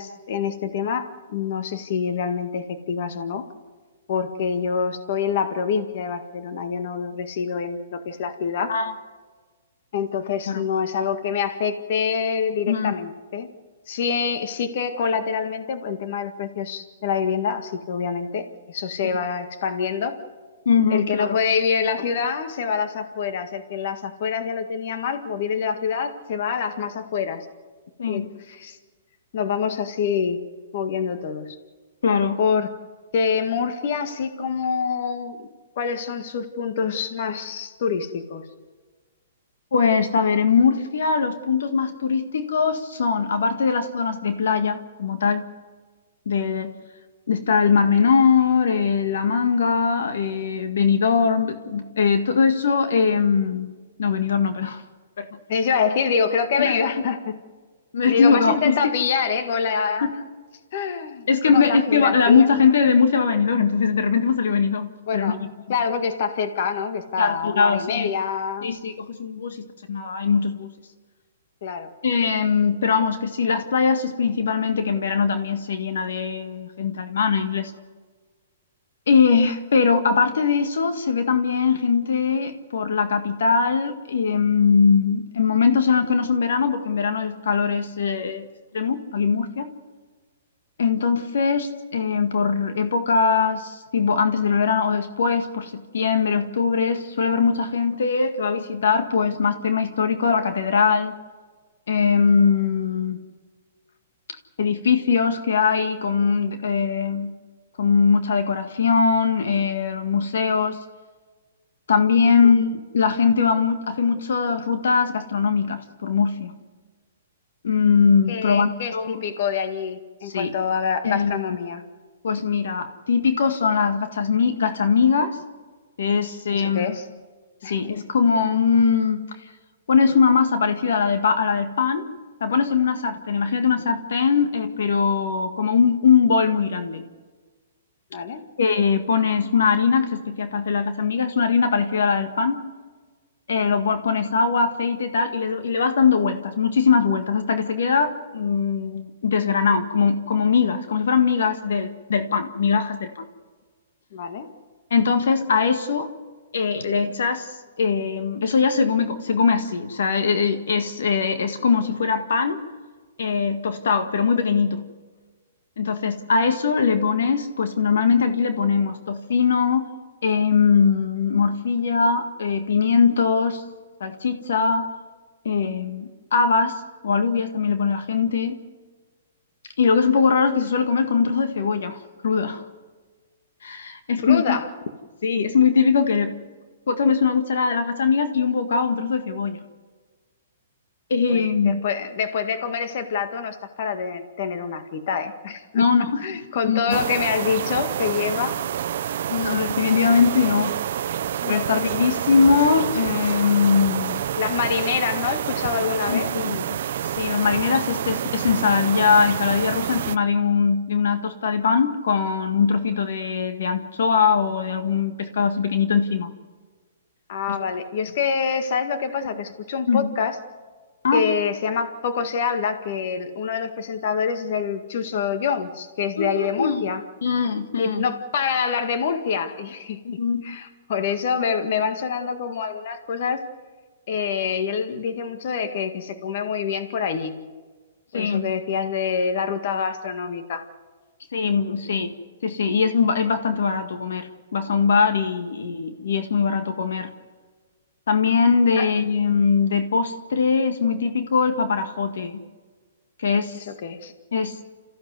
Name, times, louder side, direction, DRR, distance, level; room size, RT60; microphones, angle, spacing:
voice 1, 0.0-3.4 4.1-8.7 9.9-13.5 13.9-20.2 20.9-27.5 28.1-28.8 29.3-30.4 30.7-31.6 32.4-32.7 33.1-35.5 35.8-38.4 55.5-57.4 58.0-60.1 60.7-61.3 61.5-62.5 65.1-65.4 65.7-68.7 71.6-71.9 112.4-112.5 118.3-121.8 126.5-127.0 127.6-127.9 138.1-138.4 154.1-154.5 184.2-184.7 191.3-195.9 196.2-198.6 201.4-201.7 204.3-206.3 217.3-220.4 221.1-227.0 227.8-230.0 230.4-233.4 234.1-237.4 238.1-240.6 248.8-248.9 253.7-254.1, left 6 dB, 55° left, 8 dB, 1.8 m, -26 dB
voice 2, 20.7-21.4 28.0-28.3 32.0-32.4 39.7-45.5 46.3-46.7 47.3-53.7 54.0-54.8 55.2-55.4 56.6-56.8 57.9-58.8 60.0-60.1 61.3-65.3 67.2-68.1 68.6-70.7 72.0-77.7 79.1-88.5 88.7-89.7 90.8-101.2 101.9-103.2 104.6-107.3 107.8-110.8 111.9-116.5 117.6-119.2 120.2-120.5 121.0-121.3 122.2-125.4 126.0-127.0 127.6-129.3 129.9-132.1 132.4-137.0 138.6-142.6 143.5-153.2 154.9-156.1 156.5-162.6 163.2-164.8 165.8-169.9 170.2-173.6 174.0-174.9 175.5-178.6 179.8-182.6 183.6-184.6 185.2-186.3 186.9-189.6 191.1-191.8 195.7-196.2 196.6-197.0 199.3-200.8 201.5-204.2 206.1-206.8 207.2-216.3 217.5-217.6 219.9-220.1 221.0-221.3 226.2-226.8 227.2-228.0 230.0-230.5 238.1-238.4 241.3-242.1 242.4-247.1 248.1-252.4 253.2-253.6 254.3-254.6, left 5 dB, 75° left, 7 dB, 1.8 m, -21 dB
sound 1, 196.9-210.2, right 10 dB, 60° right, 0.6 m, -28 dB
29.5 x 15.0 x 8.0 m, 1.4 s
hypercardioid pair, 140°, 0 cm